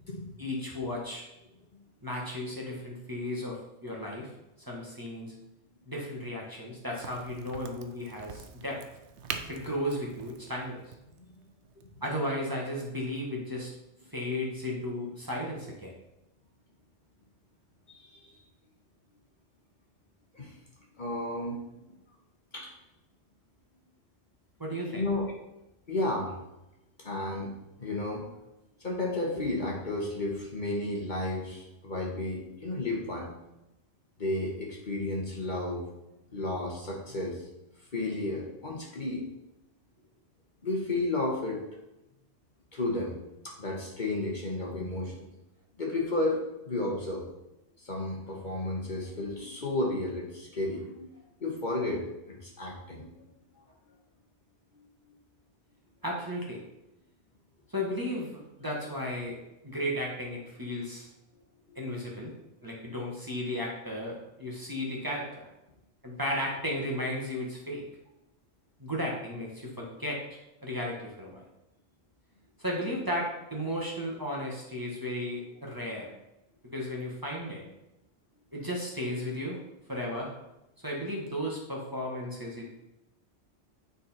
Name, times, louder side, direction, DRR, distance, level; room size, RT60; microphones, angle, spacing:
voice 1, 0.4-1.3 2.0-4.3 4.7-5.3 5.9-8.8 9.5-10.8 12.0-13.7 14.1-15.9 24.6-25.0 56.0-56.6 57.7-59.4 59.6-61.1 61.7-62.3 62.6-65.5 66.0-67.8 68.8-71.4 72.6-76.1 76.7-77.6 78.5-79.6 79.9-80.3 80.8-82.7, left 1 dB, 20° right, -3 dB, 1.5 m, -34 dB
Crack, 7.0-12.4, right 6 dB, 90° right, 1.0 m, -44 dB
voice 2, 17.9-18.4 20.3-20.6 20.9-21.8 22.5-22.7 24.9-25.3 25.9-26.3 27.0-27.5 27.8-28.3 28.8-33.3 34.2-35.9 36.3-37.5 37.9-39.3 40.6-41.6 42.7-43.2 43.4-45.2 45.8-46.4 46.7-47.3 47.8-51.1 51.4-53.3 54.7-55.1 61.7-61.8, left 2 dB, 45° left, -1 dB, 1.4 m, -32 dB
9.4 x 4.1 x 4.4 m, 0.92 s
omnidirectional pair, 1.1 m